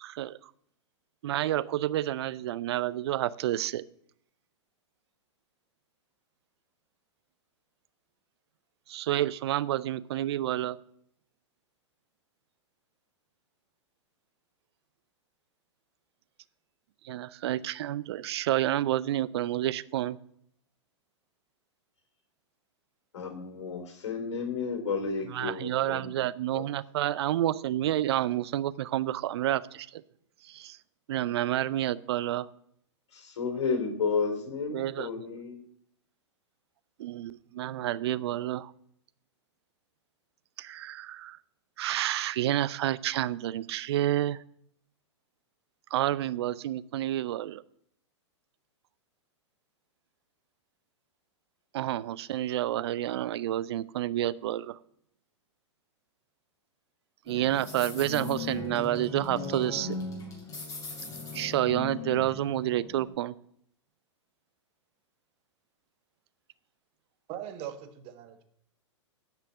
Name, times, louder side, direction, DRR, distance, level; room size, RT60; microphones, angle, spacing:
voice 1, 0.0-0.5 1.2-3.8 8.9-10.8 17.0-20.2 25.3-30.0 30.4-30.8 31.1-32.5 34.7-35.1 37.0-38.7 40.6-41.4 41.8-44.4 45.9-47.6 51.7-54.8 57.3-60.0 61.3-63.3, right 13 dB, 60° right, 18 dB, 0.6 m, -29 dB
voice 2, 23.1-26.1 26.5-26.7 33.1-35.6, left 5 dB, 65° left, 6 dB, 3.2 m, -32 dB
dark ewelina ewelina nowakowska, 57.3-63.1, left 4 dB, 20° left, 4.6 m, -38 dB
voice 3, 67.3-68.4, right 10 dB, 40° right, 8 dB, 1.5 m, -40 dB
10.0 x 5.8 x 7.9 m, 0.68 s
hypercardioid pair, 105°, 15 cm